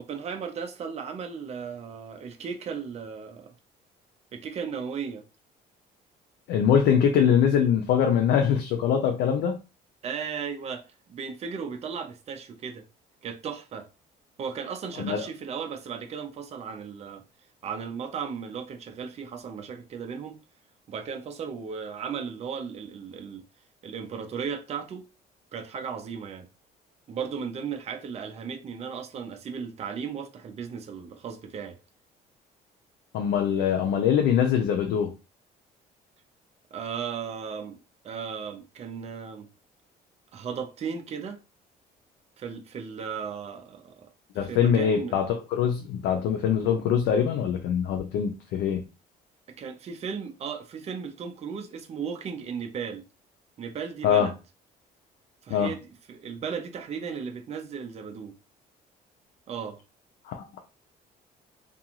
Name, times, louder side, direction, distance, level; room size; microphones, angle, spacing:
voice 1, 0.0-3.5 4.3-5.2 10.0-10.8 11.1-12.8 13.2-13.9 14.4-17.2 17.6-20.4 20.9-23.4 23.8-25.0 25.5-26.5 27.1-31.8 36.7-37.8 38.0-39.5 40.3-41.4 42.4-44.1 44.4-45.1 49.5-53.0 53.6-54.3 55.4-58.3 59.5-59.8, right 6 dB, 40° right, 0.5 m, -36 dB
voice 2, 6.5-9.6 15.0-15.2 33.1-35.1 44.4-48.8 54.0-54.3 55.5-55.7 60.3-60.4, left 8 dB, 85° left, 0.5 m, -23 dB
2.5 x 2.3 x 2.9 m
cardioid pair, 110°, 17 cm